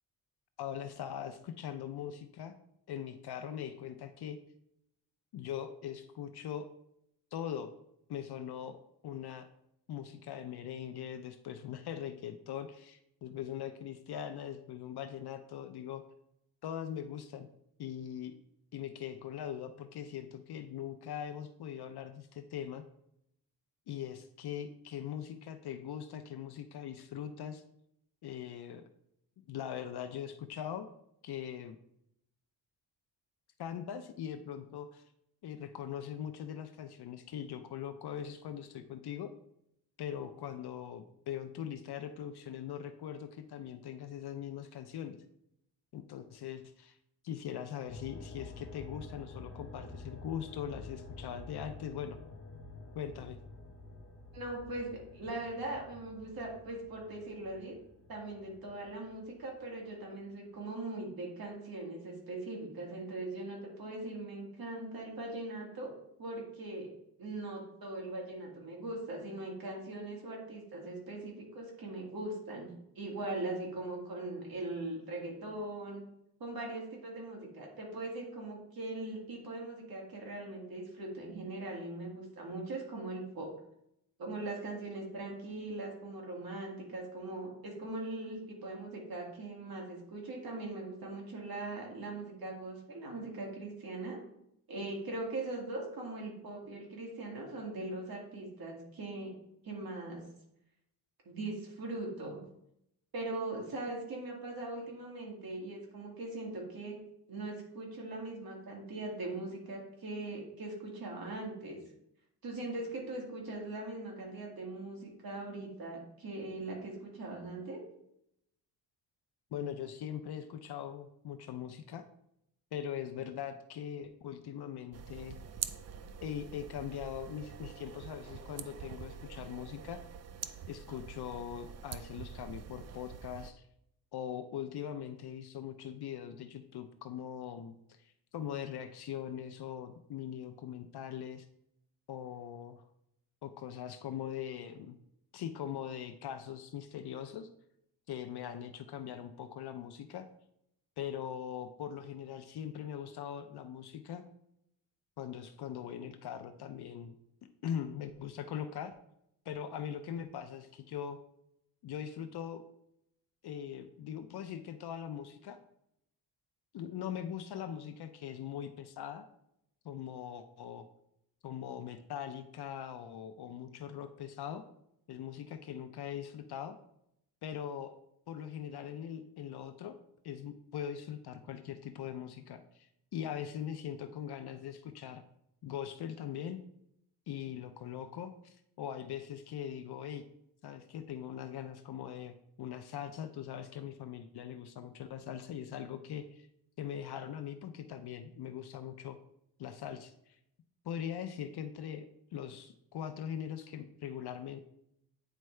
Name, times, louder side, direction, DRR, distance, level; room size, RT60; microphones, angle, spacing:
voice 1, 0.6-2.5 2.9-4.4 5.3-6.7 7.3-7.7 8.1-8.8 9.0-9.5 9.9-16.0 16.6-17.5 17.8-18.4 18.7-22.8 23.9-27.6 28.2-28.8 29.5-30.9 31.2-31.8 33.6-35.0 35.4-39.3 40.0-45.2 45.9-47.0 47.2-52.2 52.9-53.4 119.5-122.0 122.7-125.4 126.2-130.0 130.7-133.6 134.1-137.8 138.3-141.5 142.1-142.8 143.4-145.0 145.3-147.5 148.1-150.3 151.0-154.2 155.2-157.2 157.6-158.9 159.5-161.2 161.8-162.6 163.4-165.6 166.7-169.2 169.8-170.8 171.4-174.6 175.1-176.8 177.4-178.0 178.3-180.0 180.2-185.2 185.6-186.6 187.3-190.2 190.6-196.5 196.8-199.2 199.6-200.3 200.8-202.1 202.3-204.6, left 9 dB, 70° left, 9 dB, 0.6 m, -41 dB
sound 1, 47.9-59.5 59.9-60.0, left 3 dB, 35° left, 1.0 m, -49 dB
voice 2, 54.3-57.8 58.1-65.9 66.2-66.9 67.2-72.7 73.0-76.0 76.4-83.5 84.2-94.2 94.7-99.3 99.6-100.2 101.3-102.4 103.1-107.0 107.3-111.8 112.4-117.8, right 2 dB, 60° right, -1 dB, 2.1 m, -40 dB
sound 2, 124.9-133.5, right 7 dB, 40° right, 0.4 m, -45 dB
9.1 x 4.5 x 3.2 m, 0.76 s
wide cardioid pair, 130°, 40 cm